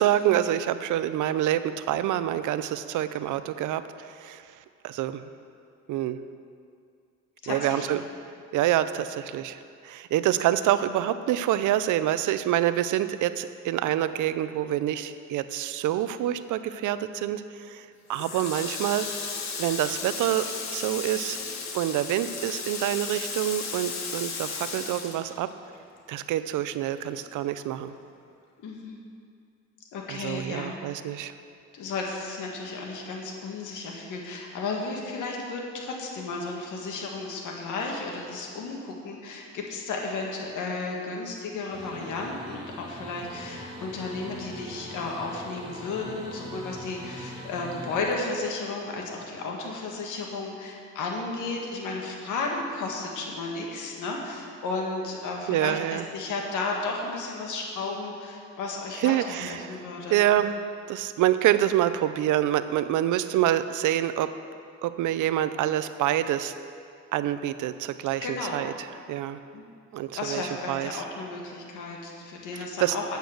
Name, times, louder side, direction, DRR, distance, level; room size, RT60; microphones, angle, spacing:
voice 1, 0.0-4.4 4.8-5.2 5.9-6.2 7.5-8.0 8.5-19.1 19.6-20.5 20.7-21.4 21.7-25.5 26.1-27.9 30.1-31.3 55.5-56.0 59.0-59.8 60.1-64.3 64.8-66.5 67.1-68.3 68.5-68.7 69.1-69.4 69.9-70.4 70.7-71.0 72.8-72.9, right 12 dB, 80° right, 12 dB, 0.6 m, -26 dB
voice 2, 7.4-7.8 28.6-29.0 29.9-30.9 31.7-60.2 68.2-68.6 69.5-69.6 70.1-73.0, left 3 dB, 80° left, 0 dB, 1.9 m, -33 dB
Water tap faucet, 18.1-26.0 26.3-27.6, left 5 dB, 60° left, 1.5 m, -35 dB
sound 1, 41.7-48.1, equal, 15° right, 2.0 m, -42 dB
9.1 x 8.0 x 6.4 m, 2.3 s
cardioid pair, 90°, 30 cm